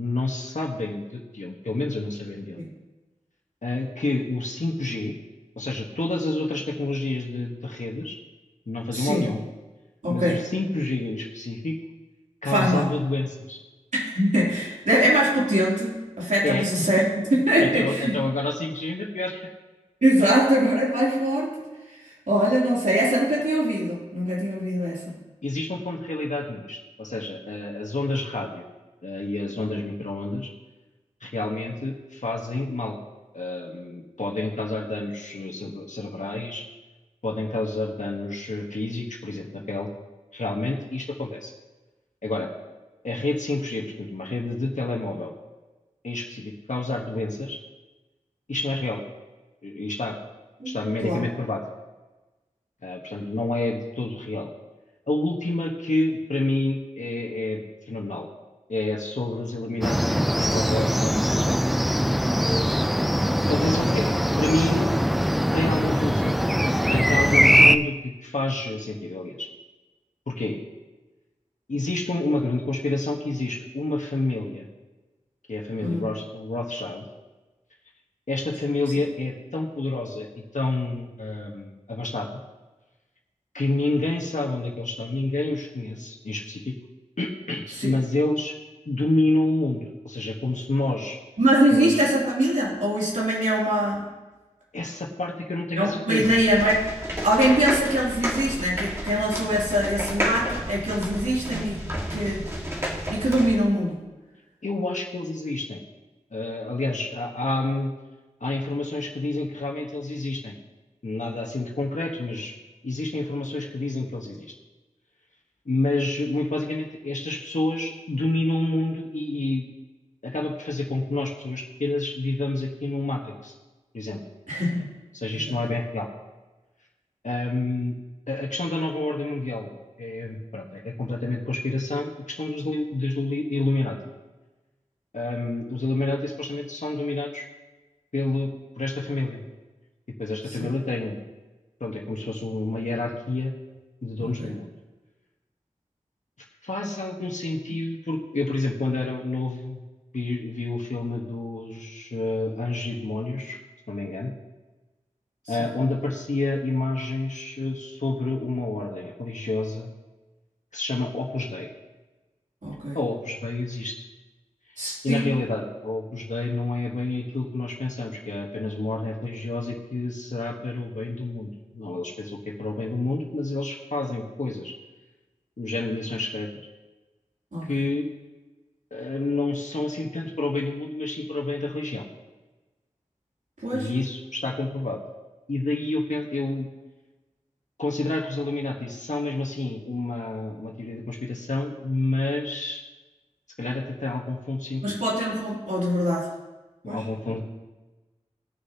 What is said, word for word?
não sabem, de- de- pelo menos eu não sabia dele, eh, que o cinco G, ou seja, todas as outras tecnologias de, de redes, não faziam mal Sim, nenhum, ok. mas o cinco G em específico Faz causava mal. doenças. É é mais potente, É, afeta-nos a sério. então, então agora o cinco G ainda é pior. Exato, agora é mais forte. Olha, não sei, essa eu nunca tinha ouvido. Nunca tinha ouvido essa. Existe um ponto de realidade nisto, ou seja, eh, as ondas rádio, eh, e as ondas micro-ondas realmente fazem mal. Ahm, podem causar danos eh, cere- cerebrais, podem causar danos eh, físicos, por exemplo, na pele. Realmente isto acontece. Agora, a rede cinco G, portanto, uma rede de telemóvel em específico, causar doenças, isto não é real. E está, está medicamente Claro. provado. Ah, portanto, não é de todo real. A última que, para mim, é, é fenomenal. É sobre os eliminados da voz artificial. Atenção que, para mim, tem algum fundo. Tem algum fundo que, que faz sentido, aliás. Porquê? Existe um- uma grande conspiração que existe uma família, que é a família Hum, Roth- Rothschild. Esta família é tão poderosa e tão ahm, abastada que ninguém sabe onde é que eles estão, ninguém os conhece em específico, sim. mas eles dominam o mundo. Ou seja, é como se nós, Mas existe nos... essa família? Ou isso também é uma, Essa parte é que eu não tenho é a uma certeza. ideia, não é? Alguém pensa que eles existem, que quem lançou essa, esse marketing é que eles existem e que, e que dominam o mundo. Eu acho que eles existem. Ah, aliás, há, há, hum, há informações que dizem que realmente eles existem. Nada assim de concreto, mas existem informações que dizem que eles existem. Mas, muito basicamente, estas pessoas dominam o mundo e, e acaba por fazer com que nós, pessoas pequenas, vivamos aqui num Matrix, por exemplo. Ou seja, isto não é Exato. bem real. Um, a, a questão da nova ordem mundial é, pronto, é, é completamente conspiração. A questão dos, li- dos li- Illuminati. Um, os Illuminati supostamente são dominados pelo, por esta família. E depois esta família Sim, tem, pronto, é como se fosse uma hierarquia de donos ok. do mundo. Faz algum sentido, porque eu, por exemplo, quando era novo, vi, vi o filme dos eh, Anjos e Demónios, se não me engano, eh, Sim. onde aparecia imagens eh, sobre uma ordem religiosa que se chama Opus Dei. Ok. A Opus Dei existe. E na Sim. realidade, a Opus Dei não é bem aquilo que nós pensamos, que é apenas uma ordem religiosa que será para o bem do mundo. Não, eles pensam que é para o bem do mundo, mas eles fazem coisas, no género de missões secretas, Ok. que eh, não são assim tanto para o bem do mundo, mas sim para o bem da religião. Pois, E isso está comprovado. E daí eu penso, eu considerar que os Illuminati são mesmo assim uma, uma teoria da conspiração, mas se calhar até tem algum fundo mas científico, pode ter um fundo. Oh, de verdade. Pois. algum fundo.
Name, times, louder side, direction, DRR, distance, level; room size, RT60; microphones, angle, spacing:
voice 1, 0.0-2.6 3.6-5.1 5.6-8.1 8.7-9.4 10.1-11.7 12.4-13.6 16.4-16.9 17.6-19.5 25.4-28.6 29.0-30.5 31.2-33.0 33.3-36.6 37.2-39.9 40.3-41.5 42.2-42.5 43.0-45.3 46.0-47.6 48.5-49.0 49.6-50.1 50.6-51.6 52.8-54.5 55.1-58.3 58.7-61.5 63.5-64.9 65.5-66.5 66.9-69.5 70.3-70.6 71.7-74.7 75.5-77.1 78.3-82.4 83.5-86.7 87.2-88.5 88.8-91.2 91.7-92.0 94.7-96.3 104.6-105.8 106.3-107.9 108.4-110.6 111.0-112.5 112.8-114.5 115.6-119.7 120.2-123.5 123.9-124.2 125.1-126.1 127.2-127.9 128.3-129.7 130.0-134.0 135.1-137.5 138.1-138.5 138.8-139.4 140.2-141.2 141.8-143.5 144.0-144.7 146.6-149.8 150.1-153.6 153.9-154.3 155.5-159.9 160.7-161.7 162.9-163.9 165.0-174.7 175.6-176.5 177.6-178.1 178.9-182.0 183.7-185.0 185.5-186.7 187.8-192.8 193.6-195.0 196.8-197.4, left 2 dB, 75° left, 0 dB, 1.3 m, -29 dB
voice 2, 8.9-9.3 10.0-10.4 12.4-12.9 13.9-18.2 20.0-21.7 22.3-25.1 50.6-50.8 51.0-51.2 75.8-76.0 87.7-87.9 91.4-94.0 95.8-96.8 97.2-102.5 103.1-104.0 124.5-124.8 125.3-125.4 140.6-140.7 144.2-144.5 162.6-163.0 164.8-165.2 177.5-177.7 183.6-183.9 194.8-196.3 196.9-197.0, equal, 80° right, -6 dB, 3.1 m, -23 dB
sound 1, 59.8-67.8, equal, ahead, 0.4 m, -21 dB
Rain in Bangkok - Windows Closed, 96.2-103.6, equal, 20° right, 1.9 m, -31 dB
19.0 x 6.7 x 2.9 m, 1.1 s
wide cardioid pair, 55°, 13 cm